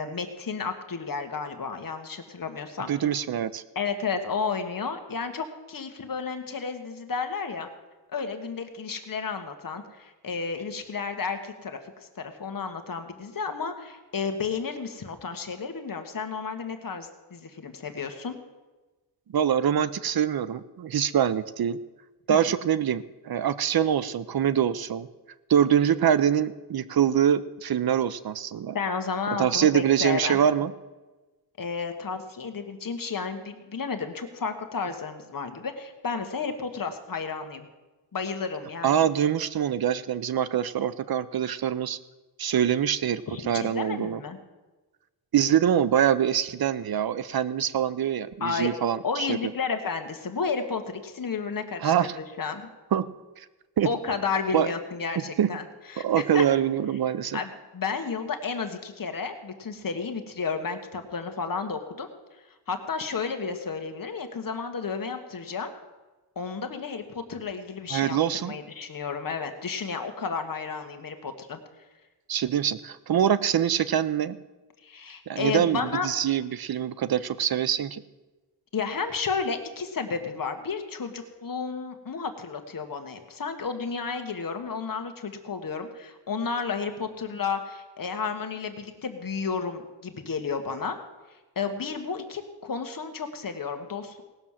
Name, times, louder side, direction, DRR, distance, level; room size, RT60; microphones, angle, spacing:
voice 1, 0.0-2.9 3.7-7.7 8.1-18.4 22.3-22.5 28.7-30.4 31.6-37.7 38.1-39.1 43.3-44.4 48.4-48.7 49.0-52.7 53.8-55.6 55.9-56.4 57.3-62.1 62.7-65.7 66.3-71.6 74.8-76.1 78.7-90.9 91.5-94.2, left 5 dB, 50° left, 6 dB, 1.4 m, -32 dB
voice 2, 2.9-3.6 19.3-21.8 22.3-25.1 25.5-28.8 29.4-30.7 38.8-42.0 42.4-44.2 45.3-49.4 51.8-52.2 52.9-53.1 53.4-53.5 53.8-53.9 54.5-54.7 55.4-55.5 56.0-57.4 67.9-68.6 72.3-74.4 75.3-78.0, right 9 dB, 60° right, 15 dB, 0.7 m, -24 dB
18.5 x 6.3 x 7.3 m, 1.2 s
wide cardioid pair, 130°, 42 cm